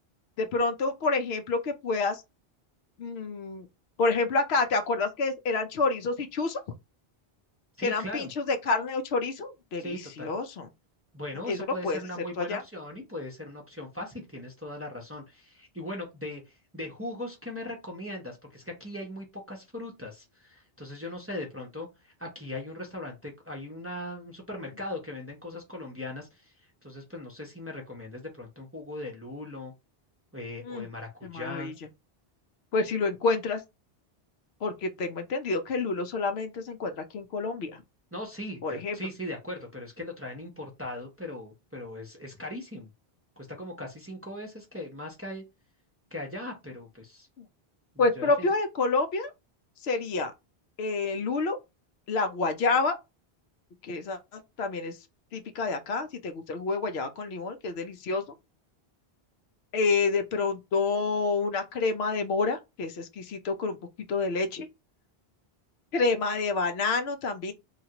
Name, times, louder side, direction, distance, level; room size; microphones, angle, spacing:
voice 1, 0.4-2.2 3.0-3.7 4.0-6.6 7.8-10.7 11.5-12.0 12.4-12.6 30.6-30.9 31.2-31.7 32.7-33.6 34.6-37.8 38.6-39.0 47.4-47.5 48.0-49.3 49.8-50.3 50.8-51.6 52.1-53.0 53.8-55.0 55.3-58.2 59.7-63.8 64.1-64.7 65.9-67.5, left 3 dB, 80° left, 0.8 m, -28 dB
voice 2, 7.8-8.3 9.8-10.3 11.1-26.5 26.8-29.7 30.3-31.7 38.1-42.9 43.4-45.4 46.1-47.3 48.2-48.5, left 1 dB, 15° right, 0.6 m, -39 dB
3.0 x 2.4 x 2.8 m
omnidirectional pair, 1.1 m